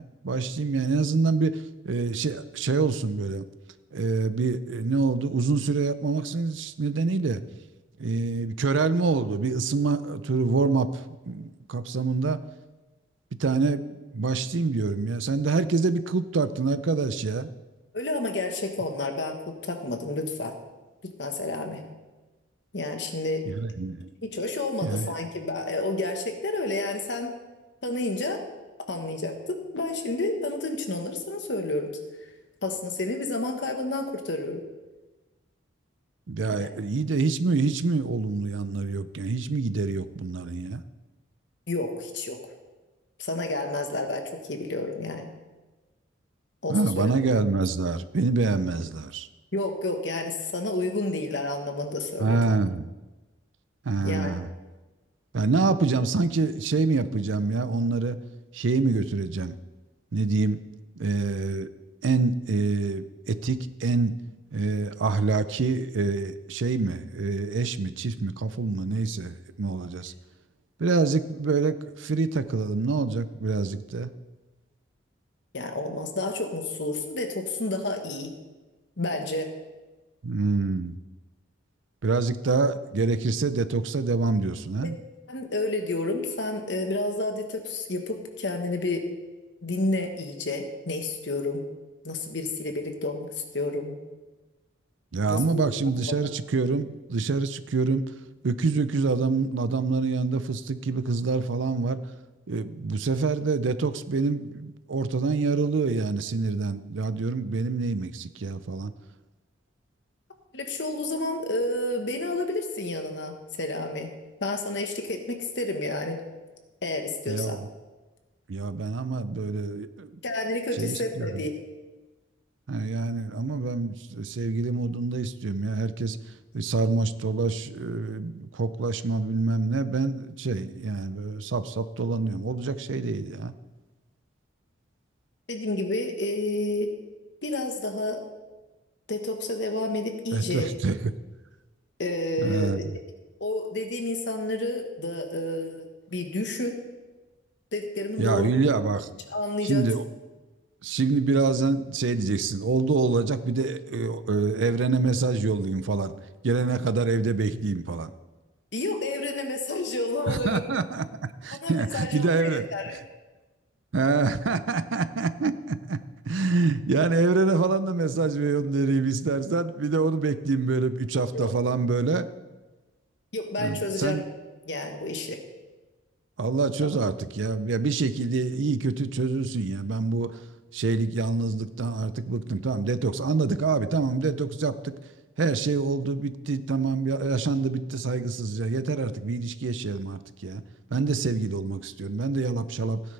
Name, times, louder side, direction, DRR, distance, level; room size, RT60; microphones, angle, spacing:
voice 1, 0.0-3.4 3.9-7.4 8.0-10.9 11.3-12.4 13.4-17.5 23.5-24.1 24.8-25.1 36.3-40.8 46.7-49.3 52.2-52.9 53.8-54.5 55.3-58.2 58.5-59.6 60.1-60.6 61.0-61.7 62.0-64.2 64.5-70.1 70.8-74.1 80.2-80.9 82.0-85.0 95.1-98.1 98.4-102.0 102.5-108.9 117.3-117.7 118.5-120.1 120.8-121.4 122.7-126.2 126.5-133.5 140.3-141.1 142.4-142.8 148.2-149.1 149.6-150.0 150.8-156.1 156.4-158.1 160.3-162.6 163.9-172.3 173.6-174.2 176.4-180.3 180.7-184.9 185.4-190.6 190.9-193.0, right 4 dB, 75° right, 14 dB, 0.5 m, -26 dB
voice 2, 17.9-20.5 21.2-21.8 22.7-23.4 24.2-27.3 27.8-28.4 28.9-32.0 32.6-34.6 36.6-36.7 41.7-42.4 43.2-45.3 46.6-47.1 49.5-52.4 54.0-54.3 75.5-78.3 79.0-79.5 84.8-84.9 85.3-89.1 89.6-91.6 92.0-94.0 95.3-95.7 110.5-114.1 114.4-116.2 116.8-117.6 120.2-121.5 135.5-136.9 137.4-138.2 139.1-140.7 142.0-142.8 143.4-145.8 146.1-146.8 147.7-148.5 149.3-149.9 158.7-160.6 161.6-163.0 171.3-171.5 173.3-174.2 174.7-175.4 176.8-176.9, left 2 dB, 65° left, 5 dB, 1.3 m, -30 dB
16.5 x 9.8 x 3.4 m, 1.2 s
head